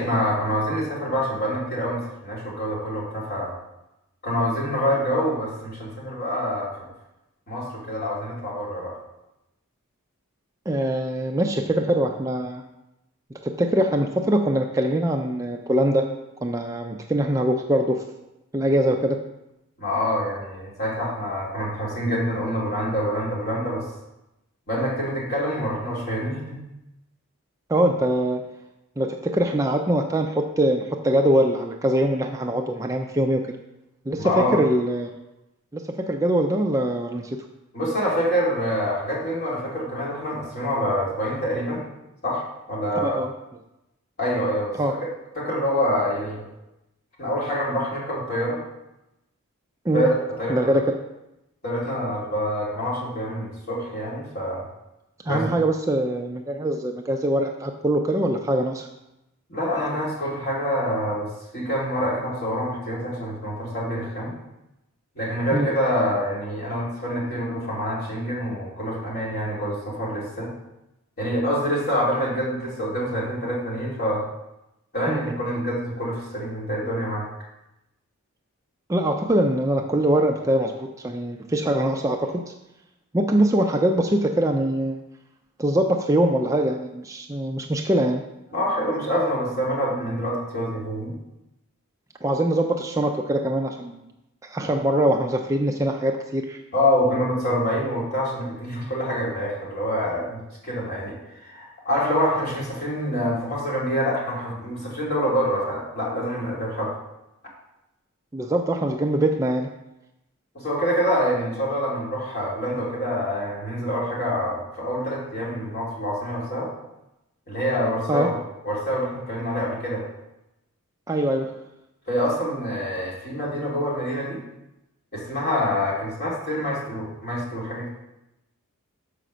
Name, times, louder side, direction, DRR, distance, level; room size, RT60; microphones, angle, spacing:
voice 1, 0.0-3.5 4.2-6.9 7.5-8.9 19.8-23.8 24.7-26.6 34.2-34.6 37.7-41.8 42.2-43.2 44.2-45.1 45.4-46.4 47.2-48.6 49.9-50.7 51.6-54.6 55.3-55.5 59.5-64.3 65.1-70.5 71.2-74.2 74.9-77.2 88.5-91.1 94.6-94.7 96.7-107.0 110.5-116.7 117.5-118.4 118.6-120.1 122.1-124.4 125.1-127.9, equal, 45° left, -5 dB, 2.6 m, -26 dB
voice 2, 10.7-12.6 13.4-16.1 16.4-18.0 18.5-19.2 27.7-28.5 29.0-33.4 34.1-35.1 35.7-37.4 42.9-43.3 44.7-45.0 49.8-50.0 50.5-51.0 55.3-58.9 65.5-65.7 75.1-75.2 78.9-82.5 83.1-85.0 85.6-88.2 92.2-94.0 94.4-96.6 108.3-109.7 118.1-118.3 121.1-121.5, right 1 dB, 15° right, 3 dB, 0.4 m, -23 dB
6.7 x 5.0 x 6.2 m, 0.93 s
head